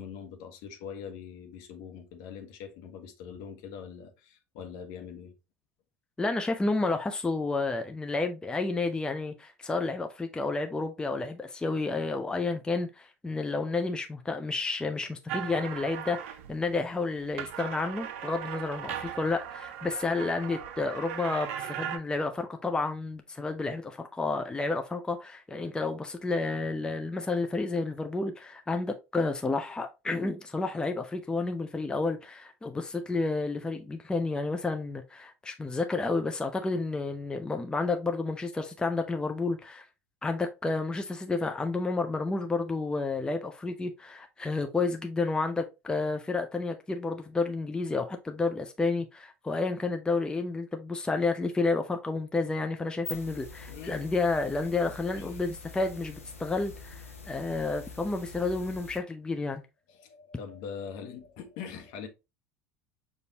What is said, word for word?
منهم بتقصير شوية بي بيسيبوهم وكده، هل أنت شايف إن هُم بيستغلّوهم كده والّا والّا بيعملوا إيه؟ لأ، أنا شايف إن هُم لو حسّوا إن اللعيب أي نادي يعني سواء لعيب أفريقي أو لعيب أوروبي أو لعيب آسيوي أي أو أيًا كان، إن لو النادي مش مهت مش مش مستفيد يعني من اللعيب ده، النادي هيحاول يستغنى عنه بغض النظر عن أفريقي والّا لأ. بس هل أندية أوروبا بتستفاد من اللعيبة الأفارقة؟ طبعًا بتستفاد بلعيبة أفارقة اللعيبة الأفارقة. يعني أنت لو بصيت ل ل مثلًا لفريق زي ليفربول، عندك صلاح صلاح لعيب أفريقي وهو نجم الفريق الأول. لو بصيت ل لفريق مين تاني يعني مثلًا مش متذكر أوي، بس أعتقد إن إن م عندك برضه مانشستر سيتي، عندك ليفربول، عندك مانشستر سيتي ف عندهم عمر مرموش برضه لعيب أفريقي آآ كويس جدًا، وعندك آه، فرق تانية كتير برضه في الدوري الإنجليزي أو حتى الدوري الأسباني أو أيًا كان الدوري إيه اللي أنت بتبُص عليه هتلاقي فيه لعيبة أفارقة ممتازة يعني. فأنا شايف إن ال الأندية الأندية خلّينا نقول بتستفاد مش بتستغل، آآ فهُم بيستفادوا منهم بشكل كبير يعني. طب هل أن هل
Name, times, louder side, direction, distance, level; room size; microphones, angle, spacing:
voice 1, 0.0-5.3 53.7-54.0 55.2-55.4 59.9-62.1, left 7 dB, 55° left, 1.0 m, -43 dB
voice 2, 6.2-39.8 40.2-59.6, left 3 dB, 10° left, 0.6 m, -31 dB
Ball on table, 15.3-16.7 17.1-22.0, right 9 dB, 65° right, 0.5 m, -38 dB
cassette tape hiss poof on, 52.8-59.0, left 4 dB, 85° left, 0.9 m, -45 dB
6.7 x 2.6 x 2.8 m
figure-of-eight pair, 70°, 7 cm